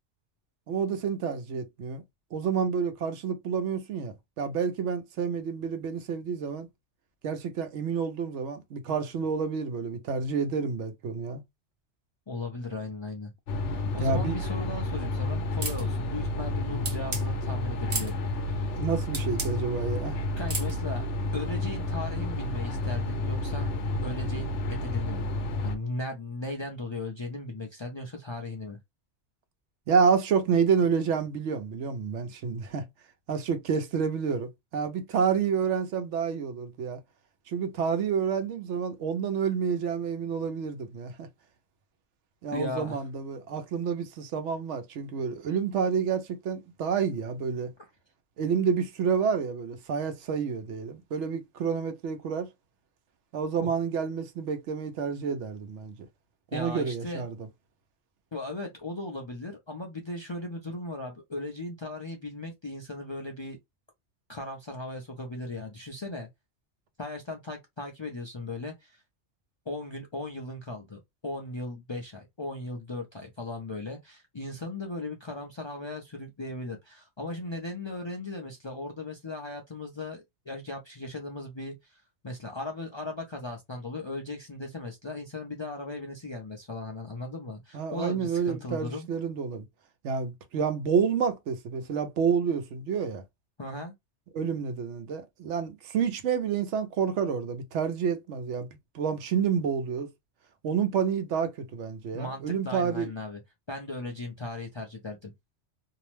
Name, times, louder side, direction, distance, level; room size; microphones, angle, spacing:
voice 1, 0.7-2.0 2.3-6.7 7.2-11.4 14.0-14.4 18.7-20.2 29.9-32.9 33.3-37.0 37.5-41.3 42.4-47.7 48.4-52.5 53.3-55.9 56.5-57.4 87.7-89.7 90.0-93.2 94.3-98.7 98.9-100.1 100.6-103.1, right 6 dB, 85° right, 1.0 m, -29 dB
voice 2, 12.3-13.3 13.7-18.1 18.5-18.7 20.4-21.0 21.3-23.7 24.0-25.2 25.6-28.8 42.5-43.0 53.6-53.7 56.5-57.2 58.3-63.6 64.3-66.3 67.0-69.0 69.7-89.1 93.6-93.9 102.1-103.4 103.7-105.3, left 2 dB, 40° left, 0.4 m, -37 dB
sound 1, 13.5-25.8, left 2 dB, 85° left, 0.9 m, -30 dB
sound 2, 15.6-15.8 16.8-17.2 17.9-18.1 19.1-19.5 20.5-20.7, right 4 dB, 65° right, 1.1 m, -32 dB
2.7 x 2.0 x 3.0 m
omnidirectional pair, 1.2 m